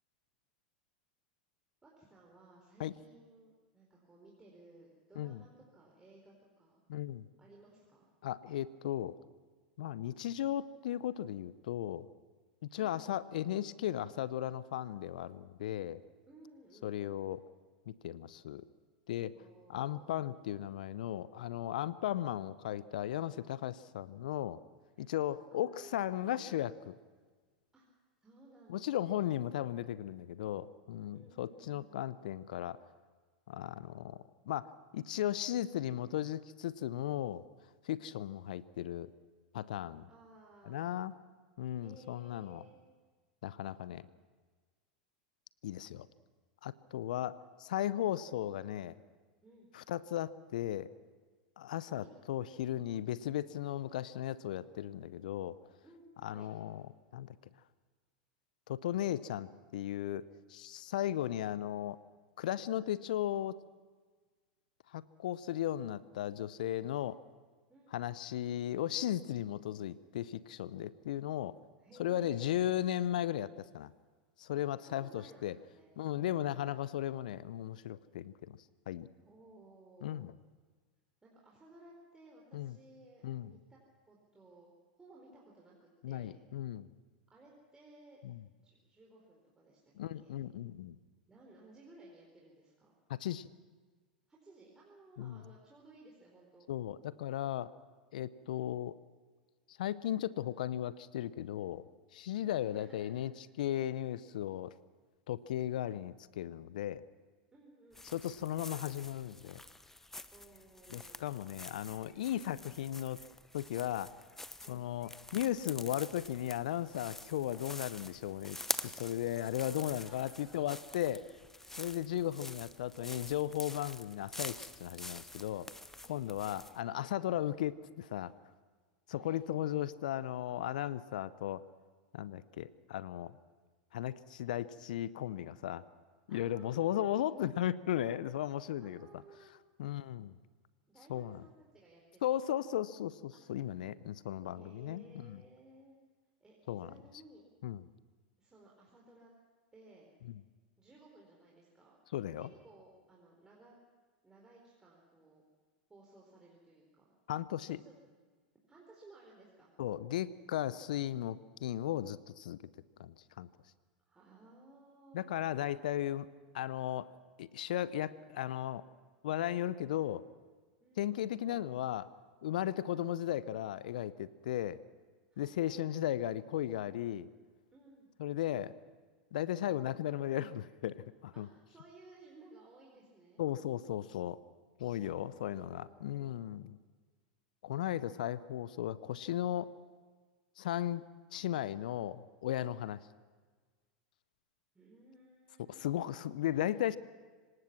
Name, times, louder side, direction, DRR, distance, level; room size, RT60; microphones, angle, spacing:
voice 1, 1.8-6.8 7.4-8.1 12.7-13.0 16.3-17.2 19.3-20.2 24.9-25.1 25.5-26.5 27.7-27.8 28.2-29.3 31.1-32.0 40.1-40.8 41.8-42.8 48.0-48.3 49.4-49.7 51.8-52.1 55.8-56.5 67.7-68.0 71.8-72.7 74.5-76.0 79.2-80.3 81.2-83.8 84.1-84.7 85.0-86.5 87.3-88.2 88.6-90.4 91.3-92.9 94.3-96.7 102.4-103.3 107.5-108.4 110.3-111.2 114.6-114.9 119.6-120.7 121.6-121.9 126.0-126.7 129.1-129.4 136.3-137.3 138.8-139.5 140.9-142.4 143.3-143.8 144.5-146.0 146.4-147.5 148.4-149.3 149.7-150.1 150.8-152.0 152.4-153.8 154.2-155.4 155.9-157.1 157.6-157.9 158.7-159.7 164.0-165.4 170.8-171.1 175.3-175.9 177.7-178.1 181.3-183.4 185.2-186.6 194.7-195.8, right 2 dB, 15° right, -3 dB, 4.2 m, -59 dB
voice 2, 6.9-7.3 8.2-9.1 9.8-12.1 12.6-16.0 16.8-17.4 17.9-18.6 19.1-19.3 19.7-24.6 25.0-26.9 28.7-32.8 33.5-34.2 34.5-37.4 37.8-39.1 39.5-40.1 40.6-41.1 41.6-42.6 43.4-44.0 45.6-46.1 46.6-48.9 49.7-50.9 51.6-55.5 56.2-56.8 57.1-57.4 58.7-62.0 62.4-63.6 64.9-67.2 67.9-71.5 72.0-73.9 74.4-75.6 76.0-78.6 78.9-79.1 80.0-80.3 82.5-82.8 83.2-83.5 86.0-86.9 88.2-88.4 90.0-91.0 93.1-93.5 95.2-95.4 96.7-97.7 98.1-99.0 99.8-101.8 102.1-103.3 103.6-104.7 105.3-107.0 108.1-109.6 110.9-113.2 113.5-114.1 114.7-118.6 118.8-121.2 121.8-125.7 126.1-128.3 129.1-131.6 132.1-133.4 133.9-135.8 136.3-139.0 139.8-140.3 141.1-141.4 142.2-145.4 146.7-146.9 147.6-147.8 150.3-150.4 152.1-152.5 157.3-157.8 159.8-162.6 163.0-163.5 165.1-166.3 166.5-167.1 167.4-168.8 169.2-170.2 171.0-172.1 172.4-174.8 175.4-177.3 178.2-178.7 179.3-181.5 183.4-184.4 184.8-186.8 187.6-189.7 190.6-191.0 191.3-193.0 195.8-197.0, left 12 dB, 65° left, 18 dB, 0.6 m, -36 dB
sound 1, 107.9-126.8, left 2 dB, 5° left, 0.8 m, -47 dB
25.5 x 19.0 x 6.0 m, 1.4 s
figure-of-eight pair, 85°, 5 cm